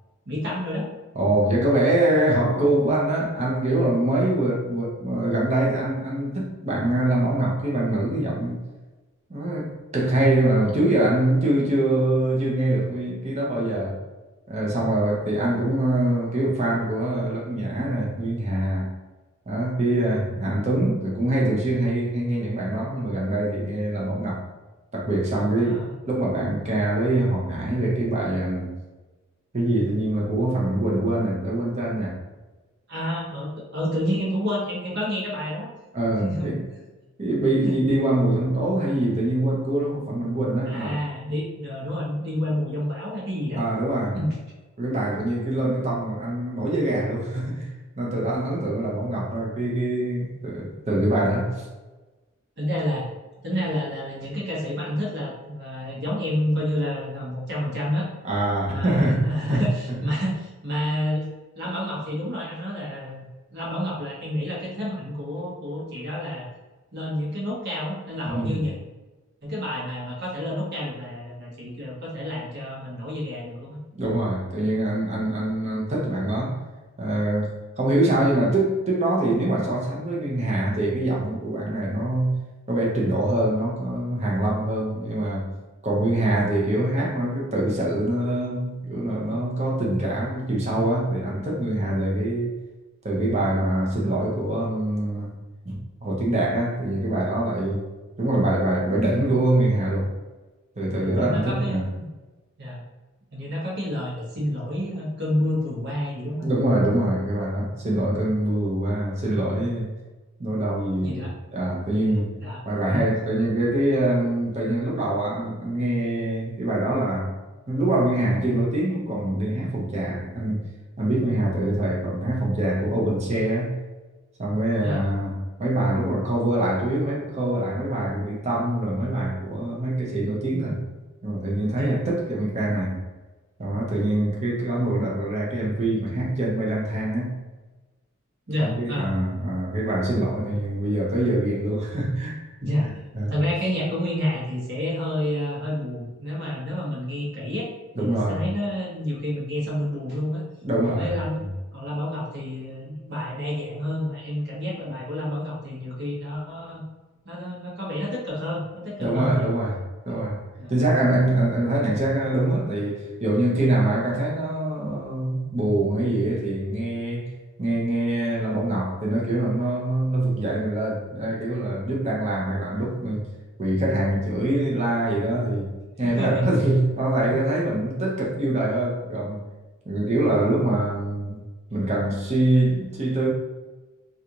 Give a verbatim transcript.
Mỹ Tâm rồi đó. Ồ, vậy có vẻ hợp gu của anh á. Anh kiểu là mới vừa, vừa gần đây anh anh thích bạn Lâm Bảo Ngọc, cái bạn nữ cái giọng nó cực hay, mà trước giờ anh chưa chưa chưa nghe được cái, cái đó bao giờ. Ờ, xong rồi thì anh cũng ờ, kiểu fan của Lâm Nhã này, Nguyên Hà đó, cái ờ, Hà Anh Tuấn thì cũng hay thường xuyên hay hay nghe những bạn đó, nhưng mà gần đây thì nghe Lâm Bảo Ngọc, đặc biệt sau cái À, lúc mà bạn ca với Hoàng Hải về cái bài ờ, cái gì tự nhiên là của Phạm Nhật Quỳnh, quên rồi đã quên tên nè. à ờ, tự, ờ, tự nhiên em cũng quên, em em có nghe cái bài đó. Ờ cái, cái đi, đi, đi qua mùa giông tố hay gì tự nhiên quên, của Phạm Nhật Quỳnh đó. Ờ À đi ờ, đúng rồi, đi qua mùa giông bão hay cái gì đó. à, đúng rồi. Cái bài tự nhiên cái lên cái tông mà anh nổi da gà luôn. Nên từ đó anh ấn tượng là Bảo Ngọc thôi, cái cái từ, từ cái bài đó. tính ra là tính ra là là, là những cái ca sĩ mà anh thích là, là giống em coi như là một trăm phần trăm đó. À à, mà mà Lâm Bảo Ngọc thì đúng rồi, anh nói là Lâm Bảo Ngọc là em nghĩ là cái thế mạnh của của chị đó là lên những cái nốt cao á, nên là hầu như ừ. những những cái bài mà mà có thể lên nốt cao được là là chị đều có thể làm cho mình nổi da gà được luôn á. Đúng rồi, tự nhiên anh anh anh, anh thích bạn đó. Ờ, không hiểu sao nhưng mà trước trước đó thì nếu mà so sánh với Nguyên Hà thì cái giọng của bạn này nó có vẻ trình độ hơn, nó có hàn lâm hơn, nhưng mà còn Nguyên Hà thì kiểu hát nó cái tự sự, nó kiểu là nó có tình cảm chiều sâu á, thì anh thích Nguyên Hà từ cái từ cái bài mà xin lỗi của um, Hồ Tiến Đạt á, thì những cái bài đó lại đúng là bài bài bài đỉnh của Nguyên Hà luôn. Từ từ Hình đó như nó anh thích. có cái, À. dạ, hình như nó có cái lời là xin lỗi ờ, cơn mưa vừa qua gì đúng không? Đúng rồi, đúng rồi, cái bài đó xin lỗi cơn mưa vừa qua, xin lỗi nỗi đau Gì gì. đó. À, tự Dạ, nhiên đó. bài bài hay, tự nhiên cái cái um, tự nhiên lúc đầu á, anh, anh nghe cái bài đó là lúc đầu Nguyên Hà chưa nổi tiếng, lúc còn đi hát phòng trà. Anh anh biết Nguyên Hà từ cái thời còn hát phòng trà của Open Share á. Xong cái Dạ. à, mấy bài lúc mà cover lại, chủ yếu mấy cover lại mấy bài của Mỹ Tâm rồi mấy bài của mấy ca sĩ nổi tiếng thôi. Nhưng mà tự nhiên thấy Dạ. thích cái ca này. Đó, tự nhiên cái cái ấn độ là ra cái em vê mà hát trên mây lang thang á. Dạ. Xong cái à, À. à, cái bài xin lỗi này bây giờ tới giờ ghiền luôn. Dạ. À, Thật ra cái nhạc của Nguyên Hà thì sẽ hơi ờ, hơi buồn, nếu mà nếu mà mình nghe kỹ á thì đúng mình sẽ rồi, thấy nó nhiều khi mình nghe xong mình buồn luôn á. đúng Còn với rồi. Lâm còn Lâm Bảo Ngọc thì ờ, bài đa dạng hơn, mà em cảm giác là bài của Lâm Bảo Ngọc thì nhiều khi nó nó nó, nó có vẻ nó tích cực hơn, nó tích cực Đúng hơn rồi, nhiều. đúng rồi, đúng rồi. Dạ. Chính xác, anh anh anh, anh thấy nhận xét nó đúng á. Thì ví dụ như khi nào mà anh cảm thấy nó buồn hay gì ấy, thì nghe nghe nghe là Bảo Ngọc thì nó kiểu là nó nó, nó vực dậy mình lên. Đây, kiểu là lúc đang làm hay là lúc mình bị khách hàng chửi la gì đó thì nghe cái bài đó thì nó lại thấy mình tích cực yêu đời hơn. Còn kiểu là lúc mà mình cần suy suy tư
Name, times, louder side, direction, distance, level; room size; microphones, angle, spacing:
voice 1, 0.3-0.9 25.6-25.9 32.9-35.7 36.2-36.5 37.7-37.8 40.7-43.6 44.1-44.3 52.6-53.0 53.4-58.0 58.7-61.3 61.5-66.5 66.9-68.7 69.4-73.8 101.0-102.1 102.6-102.8 103.3-106.5 111.0-111.3 112.0-112.6 112.9-113.1 124.8-125.1 131.8-132.0 138.5-139.2 142.6-143.0 143.3-147.7 148.0-150.4 150.8-151.4 151.7-156.8 157.2-159.5 160.1-160.2 160.6-160.8 176.0-176.4, equal, 55° right, 1.1 m, -29 dB
voice 2, 1.1-8.6 9.3-14.0 14.5-18.9 19.5-24.5 24.9-28.7 29.5-32.2 35.9-36.6 37.2-41.0 43.6-44.2 44.8-47.7 48.0-51.7 58.3-59.6 59.9-60.0 68.3-68.6 73.9-76.6 77.0-85.5 85.8-92.6 93.0-95.4 95.6-100.1 100.8-101.9 106.4-109.9 110.4-112.3 112.6-117.4 117.7-120.7 121.0-123.8 124.4-130.8 131.2-133.0 133.6-137.4 138.6-142.4 143.1-143.3 148.0-148.4 150.6-151.1 159.0-159.8 160.1-167.3 167.6-173.3 173.6-179.4 179.9-181.4 181.7-183.3, right 1 dB, 35° right, 0.8 m, -24 dB
3.2 x 2.5 x 2.9 m
head